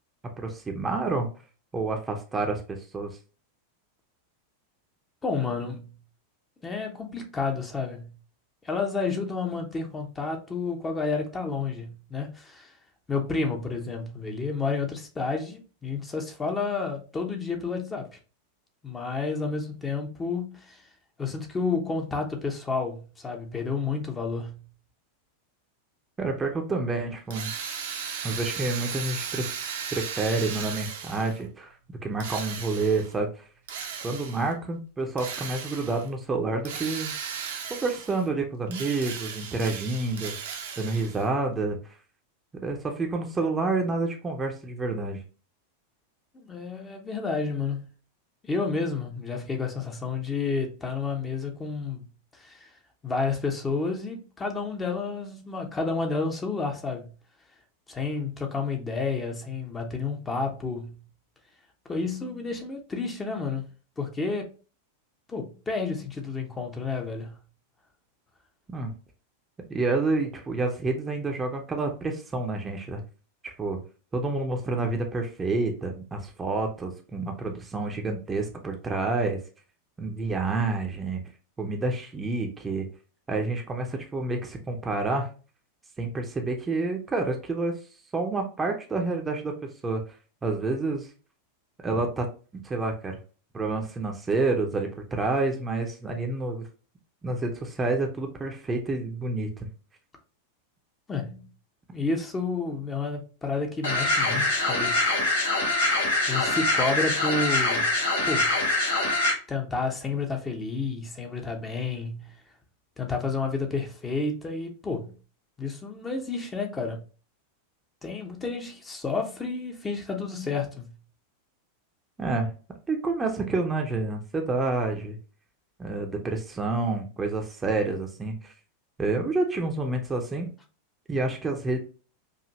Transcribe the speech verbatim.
Aproximar ou, ou afastar as pessoas? Bom, mano, é complicado, sabe? Elas ajudam a manter contato com a galera que tá longe, né? Meu primo, por exemplo, ele mora em outra cidade e a gente só se fala todo dia pelo WhatsApp. Mas, ao mesmo tempo, eu sinto que o contato pessoal, sabe, perdeu muito valor. Cara, pior que eu também, tipo, mas acho que muita gente pre- prefere mandar mensagem do que marcar um rolê, sabe? Quando marca, o pessoal fica mais grudado no celular do que conversando ali com os amigos, interagindo, dando risada. É, só ficam no celular e nada de conversa de verdade. É, é verdade, mano. Eu mesmo já fiquei com a sensação de estar numa mesa com várias pessoas e cada um delas, uma- cada uma delas no celular, sabe? Sem trocar uma ideia, sem bater nenhum papo. Pô, isso me deixa meio triste, né, mano? Porque, pô, perde o sentido do encontro, né, velho? Ah, E, ela, e, tipo, e as redes ainda jogam aquela pressão na gente, né? Tipo, todo mundo mostrando a vida perfeita, as fotos, com uma produção gigantesca por trás, viagem, comida chique. Aí a gente começa, tipo, meio que se comparar sem perceber que, cara, aquilo é só uma parte da realidade da pessoa. Às vezes ela tá, sei lá, cara, problemas financeiros ali por trás, mas ali no, nas redes sociais é tudo perfeito e bonito. É, isso é uma parada que mexe muito, sabe? A gente se cobra por, pô, tentar sempre estar feliz, sempre estar bem, tentar fazer uma vida perfeita e, pô, isso não existe, né, cara? Tem muita gente que sofre e finge que tá tudo certo. É, aí começa aquilo, né, de ansiedade, eh, depressão, coisas sérias, assim. Eh, Eu já tive uns momentos assim, e acho que as redes.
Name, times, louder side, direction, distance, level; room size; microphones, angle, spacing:
voice 1, 0.4-1.3 1.7-3.2 26.2-27.5 28.2-29.5 29.9-31.7 32.0-33.4 34.0-37.1 37.7-41.8 42.6-45.2 68.7-68.9 69.7-73.0 73.4-73.8 74.1-79.4 80.0-81.2 81.6-82.9 83.3-85.3 86.0-87.7 88.1-89.5 89.8-90.0 90.4-91.1 91.8-92.3 92.5-93.2 93.5-96.7 97.2-99.7 122.2-122.5 122.9-125.2 125.8-128.5 129.0-130.5 131.1-131.8, right 3 dB, 15° right, 0.7 m, -28 dB
voice 2, 5.2-5.9 6.6-8.1 8.6-12.7 13.1-18.1 18.8-20.8 21.2-24.6 46.3-47.9 48.4-52.0 52.3-52.7 53.0-57.0 57.9-61.0 61.9-63.6 64.0-64.5 65.3-67.4 101.1-101.5 101.9-105.1 106.2-107.9 108.2-108.5 109.5-112.3 113.0-115.1 115.6-117.0 118.0-120.9, left 4 dB, 15° left, 0.8 m, -30 dB
Drill, 27.3-31.4 32.2-33.2 33.7-34.5 35.2-36.1 36.6-38.3 38.7-41.3, right 7 dB, 60° right, 0.8 m, -36 dB
sound 1, 103.8-109.3, left 2 dB, 65° left, 1.3 m, -24 dB
4.9 x 2.6 x 2.8 m
figure-of-eight pair, 90°, 0 cm